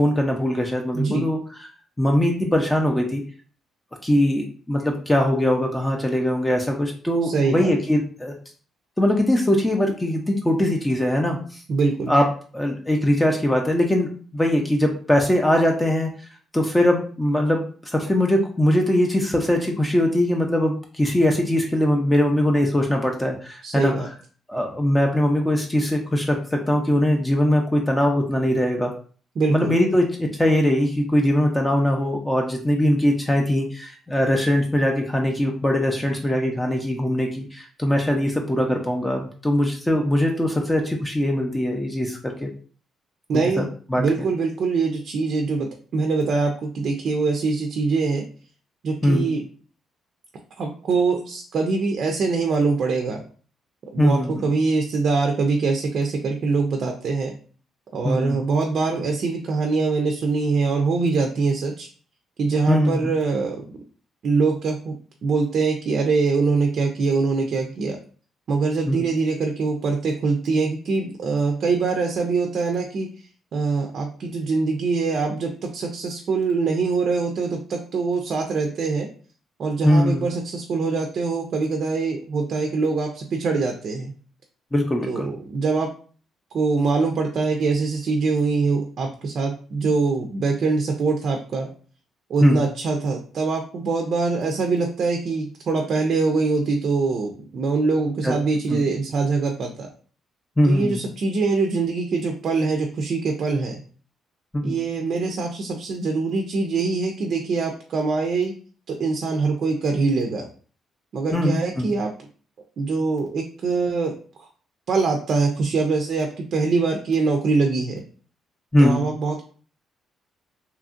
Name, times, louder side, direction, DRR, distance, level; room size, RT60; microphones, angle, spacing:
voice 1, 0.0-1.4 2.0-3.2 4.0-8.3 9.0-11.4 12.1-12.2 12.5-16.1 16.5-23.9 24.5-26.4 26.7-28.9 29.5-42.5 43.3-43.6 43.9-44.0 49.0-49.3 54.0-54.5 58.0-58.4 62.7-63.1 68.8-69.0 79.8-80.3 84.7-85.3 92.4-92.6 98.2-98.3 98.7-98.8 100.6-101.0 104.5-104.8 111.3-111.9 118.7-119.0, left 1 dB, 10° left, 1 dB, 0.5 m, -21 dB
voice 2, 0.9-1.3 7.2-7.7 11.7-12.1 23.6-24.1 29.4-29.8 43.3-43.7 44.0-48.2 48.8-49.5 50.6-53.2 53.9-57.3 57.9-61.9 62.4-63.7 64.2-64.9 65.2-68.0 68.5-73.1 73.5-79.1 79.6-84.1 85.1-85.9 86.5-91.7 92.3-99.9 100.6-103.8 104.6-108.5 108.9-110.5 111.1-112.1 112.8-114.5 114.9-118.0 118.8-119.4, right 4 dB, 60° right, 3 dB, 0.4 m, -23 dB
2.8 x 2.5 x 2.4 m, 0.42 s
cardioid pair, 90°, 0 cm